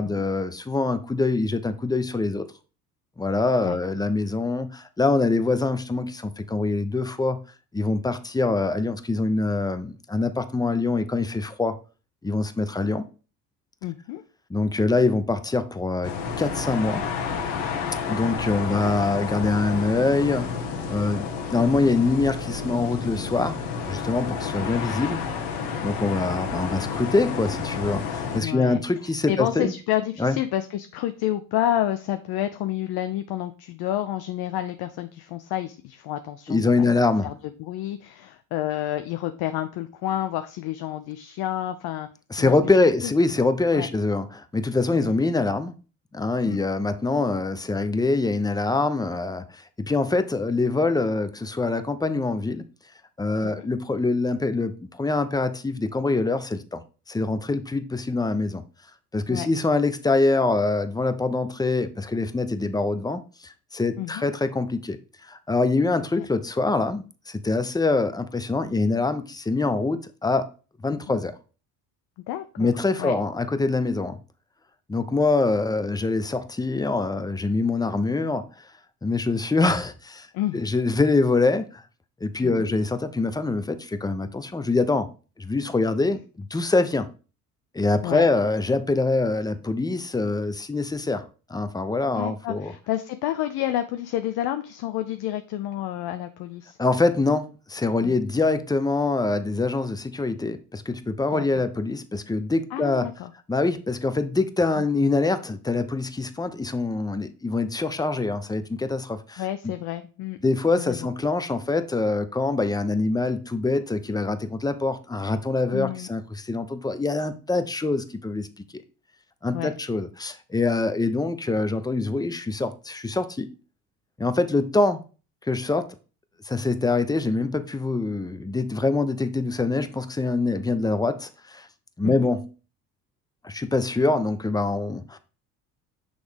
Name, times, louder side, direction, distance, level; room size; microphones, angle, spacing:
voice 1, 0.0-2.5 3.2-7.4 7.7-11.7 12.2-13.0 14.5-16.1 16.4-17.0 18.1-20.6 20.9-25.2 25.8-29.7 30.2-30.4 36.5-37.3 42.3-45.7 46.1-52.6 53.2-56.8 57.1-58.6 59.1-65.0 65.3-70.5 70.8-71.3 72.6-74.2 74.9-78.5 79.0-80.3 80.5-81.8 82.2-85.1 85.4-87.1 87.7-91.2 91.5-92.7 96.8-103.1 103.5-109.4 110.4-118.5 119.4-123.5 124.2-125.0 125.5-125.9 126.4-131.7 132.0-132.5 133.4-135.2, left 3 dB, 10° left, 0.6 m, -24 dB
voice 2, 13.8-14.2 28.4-28.8 29.3-36.9 37.2-42.1 42.3-42.5 43.7-43.9 44.9-45.2 46.5-46.6 53.4-53.5 59.3-59.5 64.0-64.3 66.1-66.3 71.1-71.2 72.3-72.7 73.0-73.1 80.3-80.6 82.4-82.7 88.0-88.3 92.1-96.8 98.0-98.2 101.3-101.6 102.7-103.3 104.8-104.9 109.4-110.4 110.8-111.1 115.7-116.1 119.5-119.7 132.0-132.3, left 13 dB, 55° left, 0.7 m, -29 dB
sound 1, 16.0-28.4, left 6 dB, 75° left, 1.3 m, -30 dB
6.2 x 3.4 x 5.0 m
hypercardioid pair, 75°, 45 cm